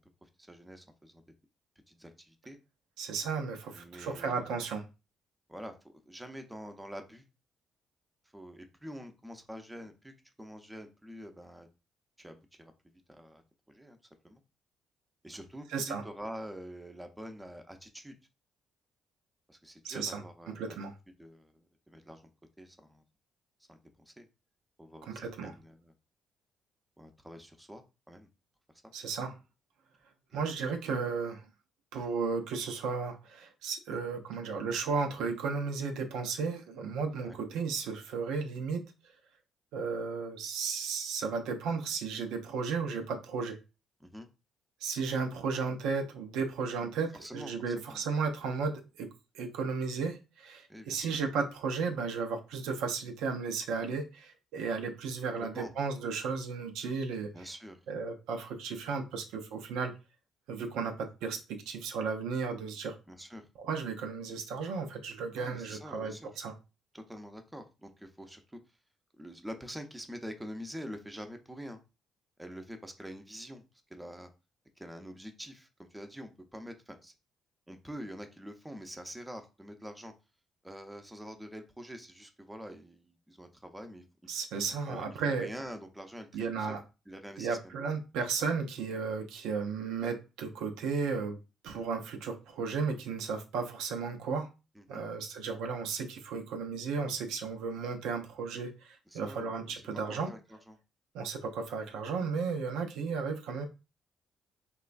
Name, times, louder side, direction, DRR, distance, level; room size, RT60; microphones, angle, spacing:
voice 1, 0.2-1.2 1.9-2.6 3.7-4.6 5.5-7.2 8.3-10.1 10.4-11.7 12.2-14.0 14.2-14.4 15.2-18.2 19.5-20.8 21.2-22.3 22.6-23.0 23.7-23.8 24.1-24.3 24.8-25.9 27.0-28.3 30.3-30.6 37.2-37.4 44.0-44.3 47.0-48.0 50.7-51.2 55.5-55.7 57.3-57.8 63.1-63.5 65.3-66.3 66.9-68.6 69.2-71.8 72.4-73.6 73.9-74.3 74.8-77.1 77.7-80.1 80.6-84.0 84.8-86.8 87.1-87.9 94.7-95.1 99.1-99.8 100.3-100.8, equal, 10° right, 6 dB, 0.5 m, -46 dB
voice 2, 3.0-4.8 15.7-16.0 19.8-20.2 20.6-20.9 25.0-25.5 28.9-29.3 30.3-31.4 31.9-38.8 39.7-43.6 44.8-49.1 49.3-57.3 57.9-59.9 60.5-61.4 61.7-63.0 63.6-66.5 84.3-85.5 86.3-86.8 87.4-91.4 91.6-94.5 94.9-100.3 101.1-103.7, right 5 dB, 85° right, 4 dB, 0.4 m, -34 dB
2.9 x 2.2 x 2.4 m, 0.29 s
supercardioid pair, 65°, 0 cm